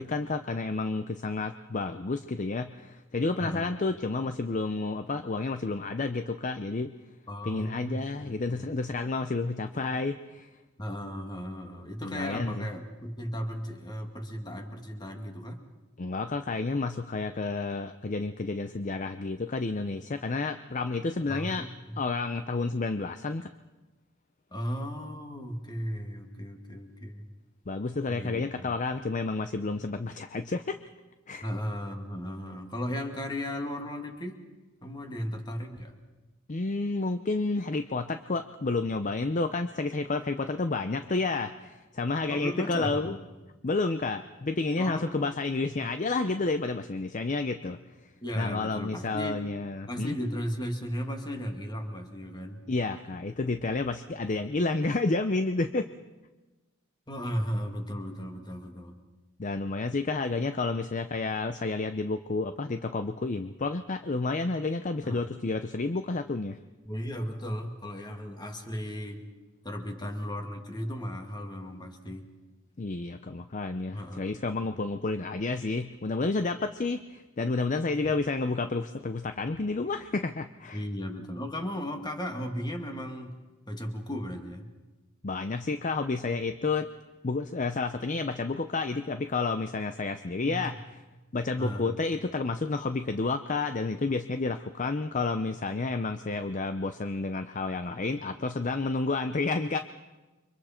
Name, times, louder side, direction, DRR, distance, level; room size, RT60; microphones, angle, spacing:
voice 1, 0.0-6.9 7.4-10.5 12.0-12.7 16.0-21.7 22.0-23.5 27.7-30.8 31.3-31.5 36.5-43.2 43.6-47.8 48.4-50.1 52.7-55.9 59.4-66.6 72.8-80.8 85.2-86.9 87.2-90.8 91.3-99.8, left 3 dB, 40° left, 9 dB, 0.6 m, -30 dB
voice 2, 3.4-3.8 7.3-8.7 10.8-15.6 21.3-22.0 24.5-27.3 28.1-28.8 31.4-34.5 34.8-36.0 42.3-43.2 44.8-45.3 45.6-45.8 48.2-49.4 49.9-52.6 57.1-59.0 65.0-65.2 66.8-69.2 69.6-72.2 73.9-74.3 74.7-74.8 78.0-78.1 80.7-83.4 83.7-84.7 90.3-90.7 91.6-91.9, equal, 20° left, 4 dB, 2.1 m, -36 dB
30.0 x 24.0 x 4.4 m, 1.2 s
head